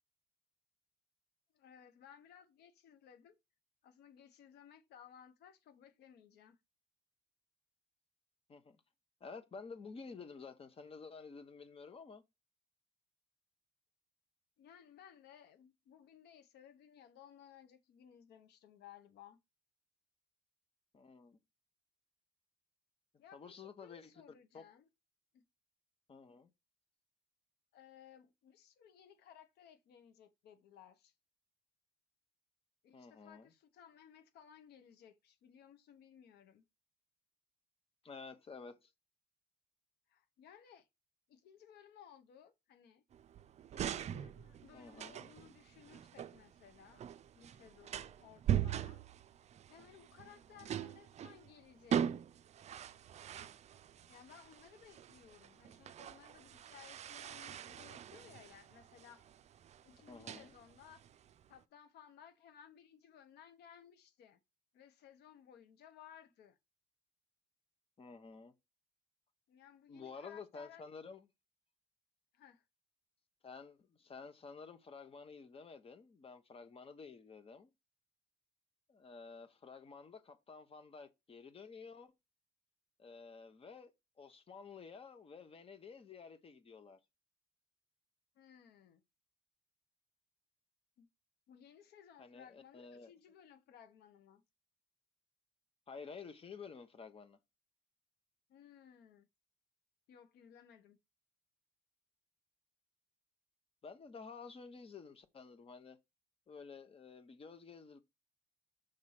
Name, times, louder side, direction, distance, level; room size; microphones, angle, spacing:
voice 1, 1.5-3.4 3.8-6.6 14.6-19.4 23.2-24.9 25.3-25.4 27.7-31.1 32.8-36.6 40.1-40.9 41.3-43.0 43.7-47.0 47.3-49.0 49.7-52.0 54.1-59.2 59.8-61.0 61.5-64.4 64.7-66.6 69.5-70.8 72.3-72.6 88.3-89.0 91.0-91.1 91.5-94.4 98.5-99.3 100.1-101.0, left 9 dB, 75° left, 1.4 m, -60 dB
voice 2, 9.2-12.2 20.9-21.4 23.3-24.1 24.5-24.6 26.1-26.5 32.9-33.5 38.0-38.9 44.7-45.3 60.1-60.5 68.0-68.5 69.9-71.2 73.4-77.7 78.9-82.1 83.0-83.9 84.2-87.0 92.2-93.1 95.9-97.4 103.8-106.0 106.5-108.0, left 5 dB, 35° left, 1.2 m, -51 dB
sound 1, 43.1-61.6, right 9 dB, 40° right, 0.4 m, -42 dB
6.6 x 3.1 x 5.7 m
cardioid pair, 110°, 17 cm